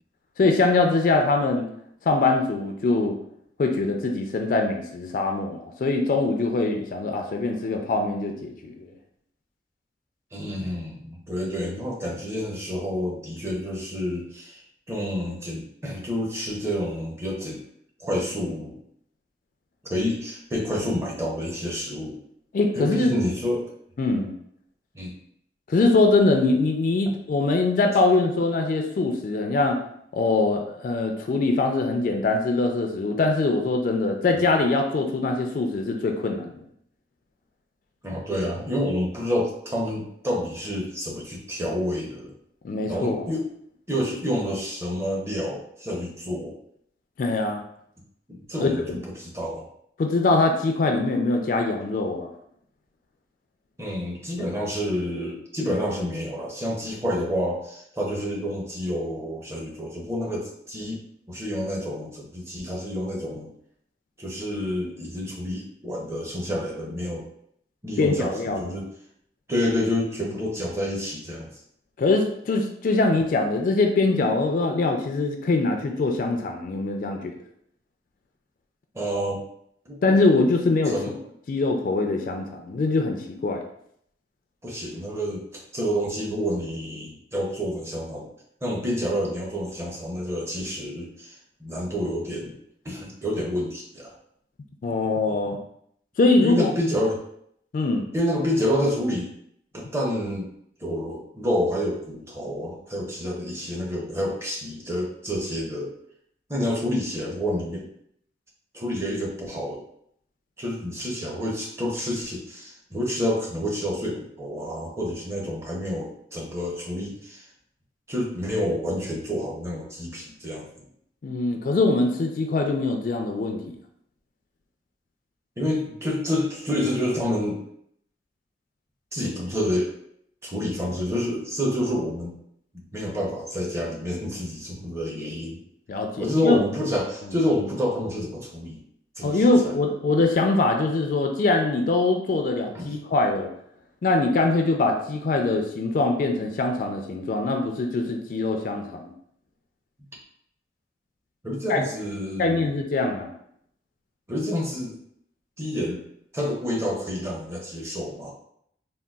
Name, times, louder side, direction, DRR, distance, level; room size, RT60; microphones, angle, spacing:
voice 1, 0.4-1.7 2.1-3.2 3.6-8.9 22.5-23.2 24.0-24.3 25.7-29.8 30.1-36.6 42.6-43.2 47.2-47.6 48.6-49.0 50.0-52.3 68.0-68.8 72.0-77.4 80.0-80.9 81.5-83.7 94.8-95.6 96.2-96.7 97.7-98.1 121.2-123.8 135.9-136.6 139.2-143.5 144.0-149.1 151.7-151.8 152.4-153.3, left 3 dB, 50° left, 3 dB, 0.3 m, -23 dB
voice 2, 10.3-17.6 18.0-18.8 19.9-22.2 22.8-23.7 24.9-25.1 38.0-42.3 42.9-43.5 43.9-46.6 48.3-49.7 53.8-61.0 61.3-63.5 64.2-67.3 67.8-68.9 69.5-71.5 78.9-79.4 79.9-80.0 80.9-81.2 84.6-88.3 88.6-92.6 92.8-94.1 96.4-97.2 98.1-99.3 99.7-100.5 100.8-105.9 106.5-107.9 108.7-109.8 110.6-117.4 118.1-120.9 125.6-127.6 129.1-129.9 130.4-132.3 132.7-135.6 136.2-138.8 139.2-139.7 142.7-142.9 151.4-152.7 154.3-154.9 155.6-156.0 156.3-158.3, equal, 15° right, -2 dB, 0.6 m, -28 dB
3.7 x 2.2 x 2.3 m, 0.69 s
head